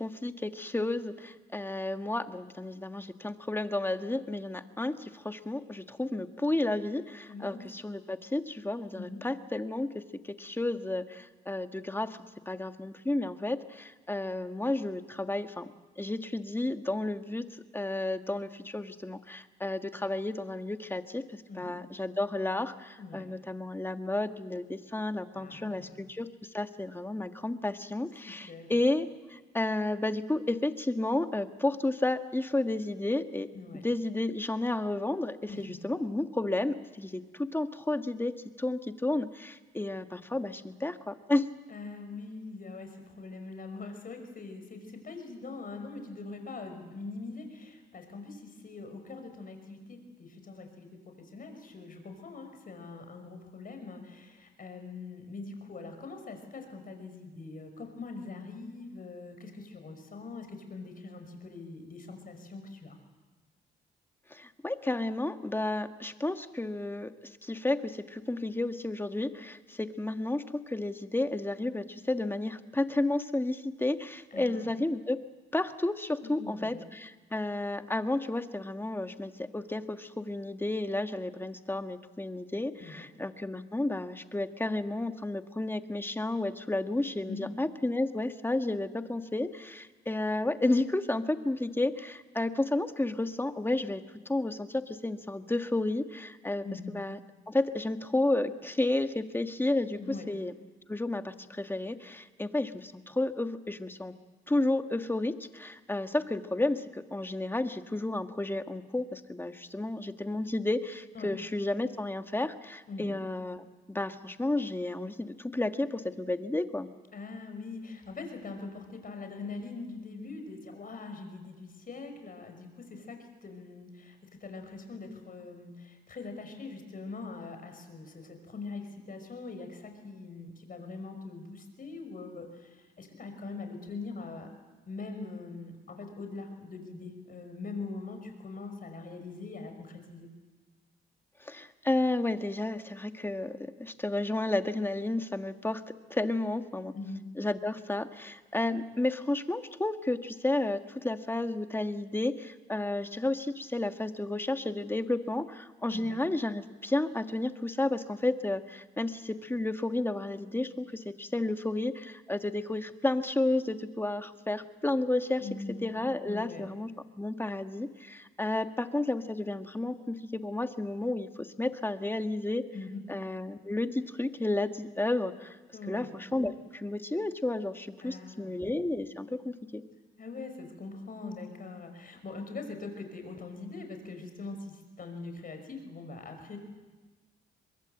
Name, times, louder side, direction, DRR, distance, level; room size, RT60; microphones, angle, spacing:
voice 1, 0.0-12.2 12.4-15.7 16.0-26.3 26.5-33.5 33.8-41.5 64.3-75.2 75.5-97.2 97.5-100.5 100.9-104.1 104.5-116.9 141.4-145.8 146.1-146.9 147.4-165.5 165.8-166.9 167.2-172.6 173.1-175.6 175.9-179.8, left 2 dB, 10° left, 8 dB, 1.5 m, -32 dB
voice 2, 7.3-7.6 8.9-9.2 21.5-21.7 23.0-23.4 25.3-26.0 28.2-28.7 33.5-33.8 35.5-35.8 41.7-50.9 51.2-63.0 74.3-74.7 76.2-76.9 82.8-83.0 87.3-87.5 96.6-96.9 100.0-100.3 111.1-111.3 112.9-113.1 117.1-134.5 134.9-140.3 146.9-147.2 155.9-156.2 165.4-166.7 172.7-173.0 175.7-176.1 178.0-178.5 180.2-186.6, left 3 dB, 50° left, 6 dB, 5.6 m, -42 dB
24.0 x 22.0 x 8.0 m, 1.3 s
cardioid pair, 70°, 19 cm